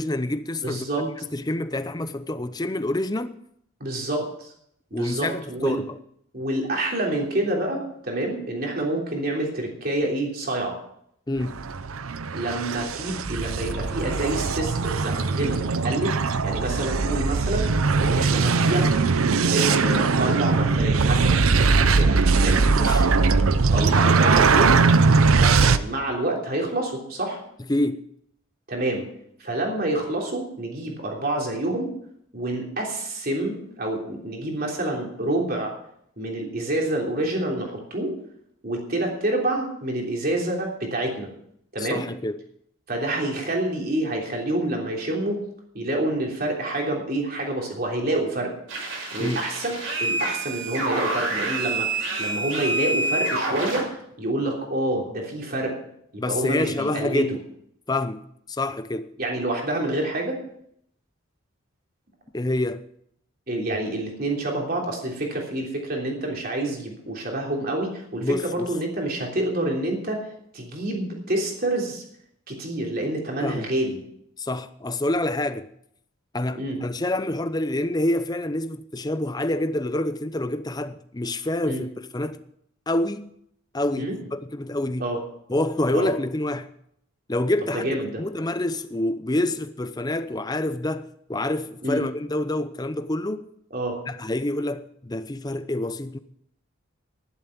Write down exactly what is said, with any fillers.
اللي جبت تسلا بالظبط تشم بتاعت احمد فتوح وتشم الاوريجينال بالظبط ومسافه بالظبط تختار وال... بقى. والاحلى من كده بقى تمام ان احنا ممكن نعمل تركايه ايه صايعه امم لما في لما يبقى في ازايز سيستم عندنا قلت يعني مثلا نقول مثلا مع الوقت هيخلصوا صح اكيد تمام فلما يخلصوا نجيب أربعة زيهم ونقسم أو نجيب مثلا ربع من الإزازة الأوريجينال نحطوه والتلات أرباع من الإزازة بتاعتنا تمام صح كده. فده هيخلي إيه هيخليهم لما يشموا يلاقوا إن الفرق حاجة بإيه حاجة بسيطة هو هيلاقوا فرق والأحسن الأحسن إن هم يلاقوا فرق يعني لما لما هم يلاقوا فرق شوية يقول لك آه ده في فرق بس هي شبهها جدا فاهم صح كده يعني لوحدها من غير حاجة ايه هي يعني الاثنين شبه بعض اصل الفكره في ايه الفكره ان انت مش عايز يبقوا شبههم قوي والفكره برضو ان انت مش هتقدر ان انت تجيب تيسترز كتير لان ثمنها غالي صح اصل اقول لك على حاجه انا مم. انا شايل هم الحوار ده لان هي فعلا نسبه التشابه عاليه جدا لدرجه ان انت لو جبت حد مش فاهم مم. في البرفانات قوي قوي كلمه قوي دي اه هو هيقول لك الاثنين واحد لو جبت حد متمرس وبيصرف برفانات وعارف ده وعارف الفرق ما بين ده وده والكلام ده كله اه هيجي يقول لك ده في فرق بسيط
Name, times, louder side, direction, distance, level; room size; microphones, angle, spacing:
voice 1, 0.0-3.3 4.9-6.0 11.3-11.6 22.8-23.1 27.7-28.0 41.8-42.4 49.2-49.4 56.2-57.4 57.9-58.2 58.5-59.1 62.3-62.8 68.2-68.8 73.4-73.7 74.4-75.7 76.3-82.4 82.9-83.3 83.7-85.1 85.5-86.7 87.3-93.5 94.1-96.2, left 1 dB, 20° left, 0.6 m, -27 dB
voice 2, 0.6-1.1 3.8-4.5 4.9-5.7 6.3-10.7 12.3-16.2 16.4-17.7 18.0-18.9 19.5-22.6 23.7-24.8 25.3-27.4 28.7-29.1 29.4-31.9 32.3-35.7 36.2-38.2 38.6-41.3 41.7-42.0 42.9-45.4 45.7-48.5 49.1-55.7 56.1-57.3 59.2-60.4 63.5-70.2 70.5-72.0 72.5-74.0 76.5-76.8 81.6-81.8 83.9-84.2 85.0-85.2 85.9-86.1 87.7-88.2 91.8-92.0 93.7-94.0, right 1 dB, 45° right, 3.3 m, -27 dB
sound 1, 11.4-25.8, right 4 dB, 85° right, 0.7 m, -20 dB
sound 2, 48.7-53.8, right 2 dB, 65° right, 6.3 m, -27 dB
11.5 x 11.5 x 6.0 m
head